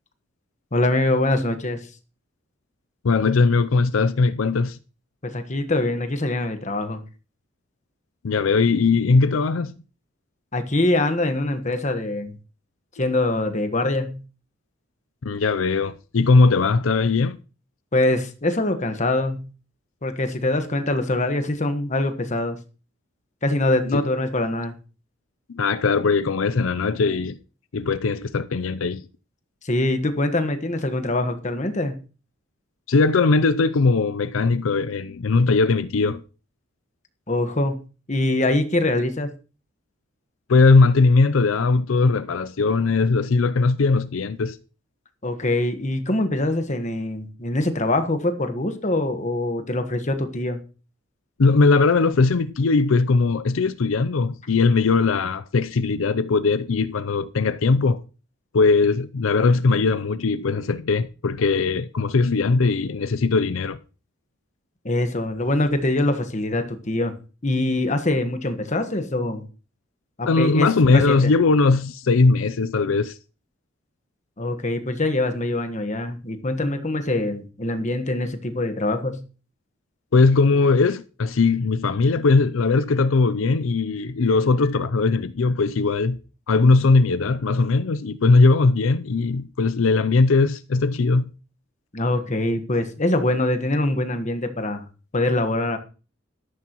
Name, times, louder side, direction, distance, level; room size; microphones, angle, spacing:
voice 1, 0.7-1.9 5.2-7.0 10.5-12.3 13.0-14.2 17.9-19.4 20.0-22.6 23.4-24.7 29.6-32.0 37.3-37.8 38.1-39.3 45.2-50.6 64.8-67.1 67.4-69.4 70.2-71.3 74.4-79.2 91.9-94.8 95.1-95.8, left 2 dB, 35° left, 1.4 m, -23 dB
voice 2, 3.0-4.8 8.2-9.7 15.2-17.4 23.9-24.0 25.5-27.4 27.7-29.0 32.9-36.2 40.5-44.6 51.4-58.0 58.5-63.8 70.3-73.2 80.1-86.2 86.5-91.3, left 3 dB, 80° left, 0.5 m, -19 dB
13.0 x 11.5 x 3.0 m
head